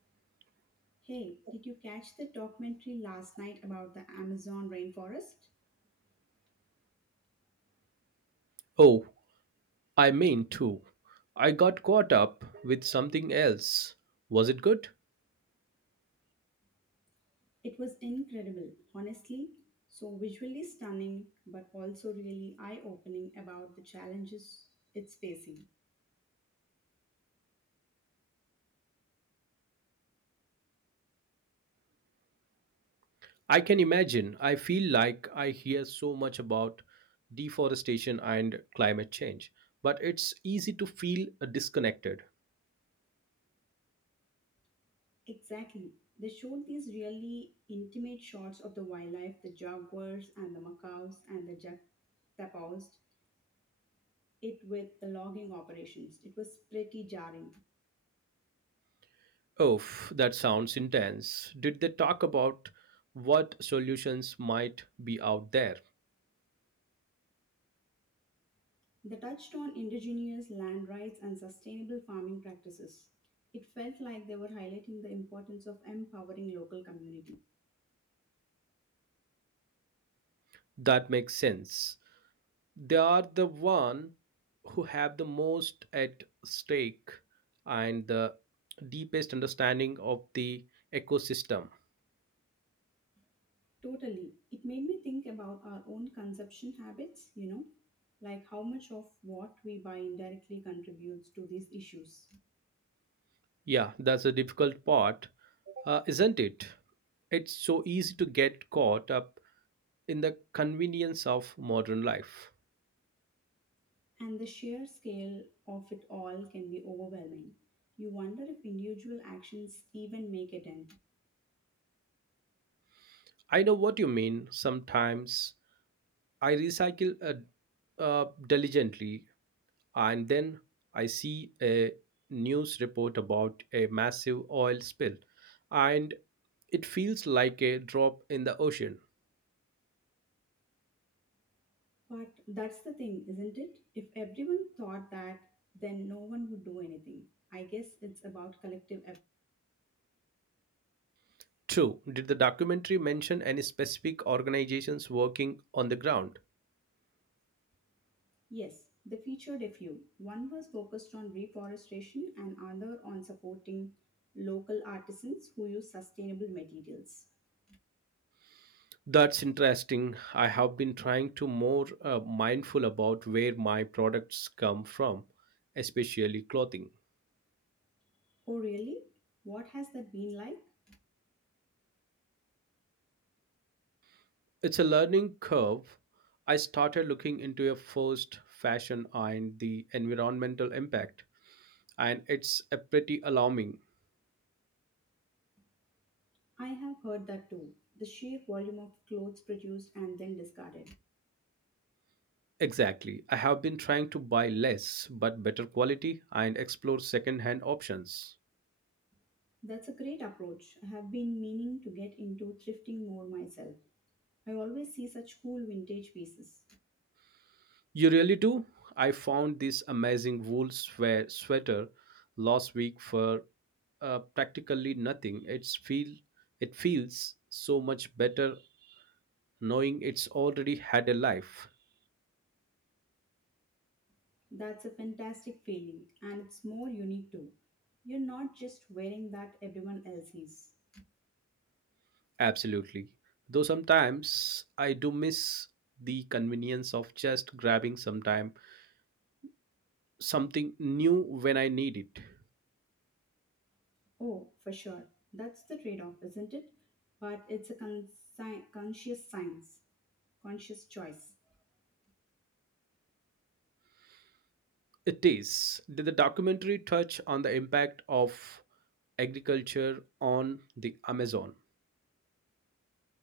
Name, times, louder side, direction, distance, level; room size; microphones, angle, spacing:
voice 1, 1.0-5.3 17.6-19.6 19.9-24.7 24.9-25.6 45.3-51.8 52.4-52.9 54.4-57.5 69.0-73.1 73.5-77.3 93.8-97.7 98.2-102.3 114.2-117.5 118.0-121.0 142.1-145.5 145.7-149.2 158.5-163.9 164.3-167.2 178.5-179.1 179.4-181.0 196.6-200.9 209.6-213.8 214.5-216.5 234.5-237.5 238.0-240.6 254.2-255.1 255.3-256.7 257.2-259.7 260.4-261.3, right 1 dB, 5° left, 1.9 m, -42 dB
voice 2, 8.8-9.1 10.0-10.8 11.4-13.9 14.3-14.8 33.5-36.7 37.3-39.4 39.8-42.2 59.6-62.6 63.2-64.7 65.0-65.7 80.8-81.9 82.8-84.1 84.6-86.1 86.4-87.2 87.7-88.3 88.8-90.6 90.9-91.7 103.7-105.2 105.8-106.7 107.3-109.2 110.1-112.5 123.5-125.5 126.4-127.4 128.0-129.2 129.9-130.6 130.9-131.9 132.3-135.2 135.7-136.2 136.7-139.0 151.7-156.3 169.1-175.2 175.8-176.9 184.6-185.8 186.5-191.1 192.0-193.8 202.6-208.3 217.9-221.9 222.4-223.4 224.0-226.1 226.8-228.6 229.6-231.7 242.4-243.1 243.5-245.7 246.0-248.8 250.2-252.3 265.1-268.6 269.2-271.5, right 5 dB, 45° right, 0.4 m, -30 dB
3.5 x 2.6 x 3.2 m
head